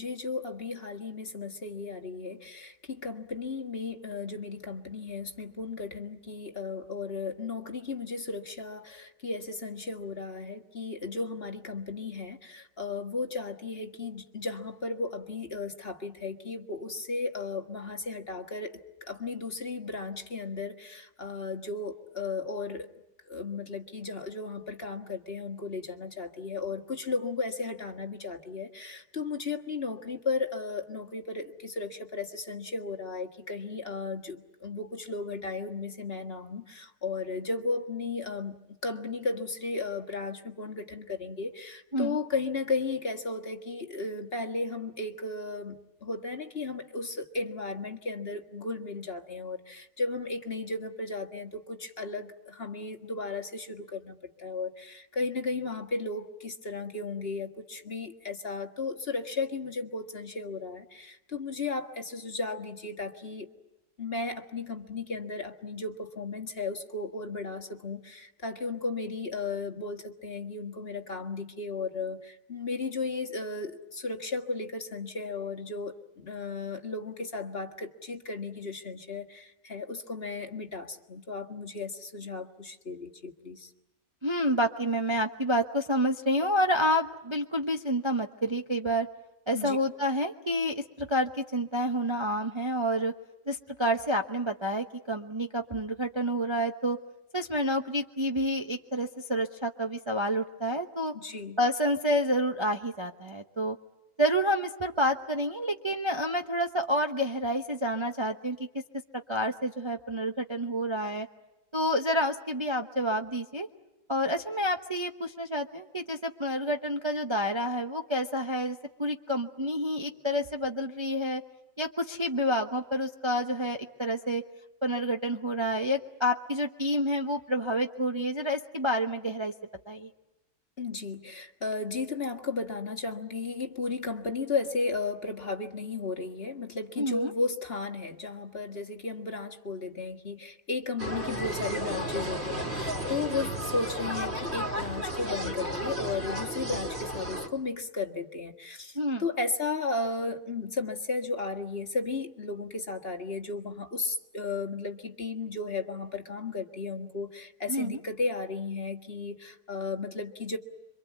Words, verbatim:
जी, जो अभी हाल ही में समस्या ये आ रही है कि कंपनी में अ, जो मेरी कंपनी है उसमें पुनर्गठन की अ, और नौकरी की मुझे सुरक्षा की ऐसे संशय हो रहा है कि जो हमारी कंपनी है अ, वो चाहती है कि ज जहाँ पर वो अभी अ, स्थापित है कि वो उससे अ, वहाँ से हटाकर अपनी दूसरी ब्रांच के अंदर अ, जो अ, और अ, मतलब कि जहाँ जो वहाँ पर काम करते हैं उनको ले जाना चाहती है और कुछ लोगों को ऐसे हटाना भी चाहती है। तो मुझे अपनी नौकरी पर अ, नौकरी पर की सुरक्षा पर ऐसे संशय हो रहा है कि कहीं अ, जो वो कुछ लोग हटाएँ उनमें से मैं ना हूँ और जब वो अपनी अ, कंपनी का दूसरे अ, ब्रांच में पुनर्गठन करेंगे, हुँ, तो कहीं न कहीं एक ऐसा होता है कि अ, पहले हम एक अ, होता है ना कि हम उस एनवायरनमेंट के अंदर घुल-मिल जाते हैं और जब हम एक नई जगह पर जाते हैं तो कुछ अलग हमें दोबारा से शुरू करना पड़ता है और कहीं न कहीं वहाँ पे लोग किस तरह के होंगे या कुछ भी ऐसा, तो सुरक्षा की मुझे बहुत संशय हो रहा है। तो मुझे आप ऐसे सुझाव दीजिए ताकि मैं अपनी कंपनी के अंदर अपनी जो परफ़ॉर्मेंस है उसको और बढ़ा सकूँ, ताकि उनको मेरी अ, बोल सकते हैं कि उनको मेरा काम दिखे और अ, मेरी जो ये अ, सुरक्षा को लेकर संशय है और जो अ, लोगों के साथ बातचीत करने की जो संशय है, उसको मैं मिटा सकूँ। तो आप मुझे ऐसे सुझाव कुछ दे दीजिए प्लीज़। हुँ, वाक़ई में मैं आपकी बात को समझ रही हूँ और आप बिल्कुल भी चिंता मत करिए। कई बार ऐसा जी। होता है कि इस प्रकार की चिंताएँ होना आम है और जिस प्रकार से आपने बताया कि कंपनी का पुनर्गठन हो रहा है, तो सच में नौकरी की भी एक तरह से सुरक्षा का भी सवाल उठता है, तो जी। अ, संशय ज़रूर आ ही जाता है। तो ज़रूर हम इस पर बात करेंगे, लेकिन अ, मैं थोड़ा-सा और गहराई से जानना चाहती हूँ कि किस-किस प्रकार से जो है पुनर्गठन हो रहा है, तो ज़रा उसके भी आप जवाब दीजिए। और अच्छा, मैं आपसे ये पूछना चाहती हूँ कि जैसे पुनर्गठन का जो दायरा है वो कैसा है? जैसे पूरी कंपनी ही एक तरह से बदल रही है या कुछ ही विभागों पर उसका जो है एक तरह से पुनर्गठन हो रहा है या आपकी जो टीम है वो प्रभावित हो रही है? ज़रा इसके बारे में गहराई से बताइए। जी। अ, जी, तो मैं आपको बताना चाहूँगी कि पूरी कंपनी तो ऐसे अ, प्रभावित नहीं हो रही है। मतलब कि जो हुँ। वो स्थान है, जहाँ पर जैसे कि हम ब्रांच बोल देते हैं कि एक कंपनी की बहुत सारी ब्रांचेज़ होती हैं। तो वो सोच रही हैं कि एक ब्रांच को बंद करके और दूसरी ब्रांच के साथ उसको मिक्स कर देते हैं। हुँ, तो ऐसा अ, उम, समस्या जो आ रही है, सभी लोगों के साथ आ रही है, जो वहाँ उस अ, मतलब कि टीम जो है वहाँ पर काम करती है, उनको ऐसी हुँ, दिक्कतें आ रही हैं कि अ, मतलब कि जब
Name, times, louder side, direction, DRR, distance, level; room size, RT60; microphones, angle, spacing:
voice 1, 0.0-22.9 23.3-38.5 38.8-63.5 64.0-83.7 89.5-89.8 101.1-101.6 130.8-160.6, left 3 dB, 35° left, 5 dB, 1.7 m, -34 dB
voice 2, 84.2-89.1 89.5-93.1 93.5-97.0 97.3-101.1 101.6-103.8 104.2-108.7 109.3-111.3 111.7-113.7 114.1-121.4 121.8-124.4 124.8-129.5 129.9-130.1 137.0-137.3 148.9-149.2 157.7-158.0, equal, 20° right, 4 dB, 0.9 m, -29 dB
sound 1, 141.0-147.5, equal, 35° right, 3.6 m, -33 dB
27.5 x 24.5 x 8.3 m, 0.94 s
omnidirectional pair, 1.8 m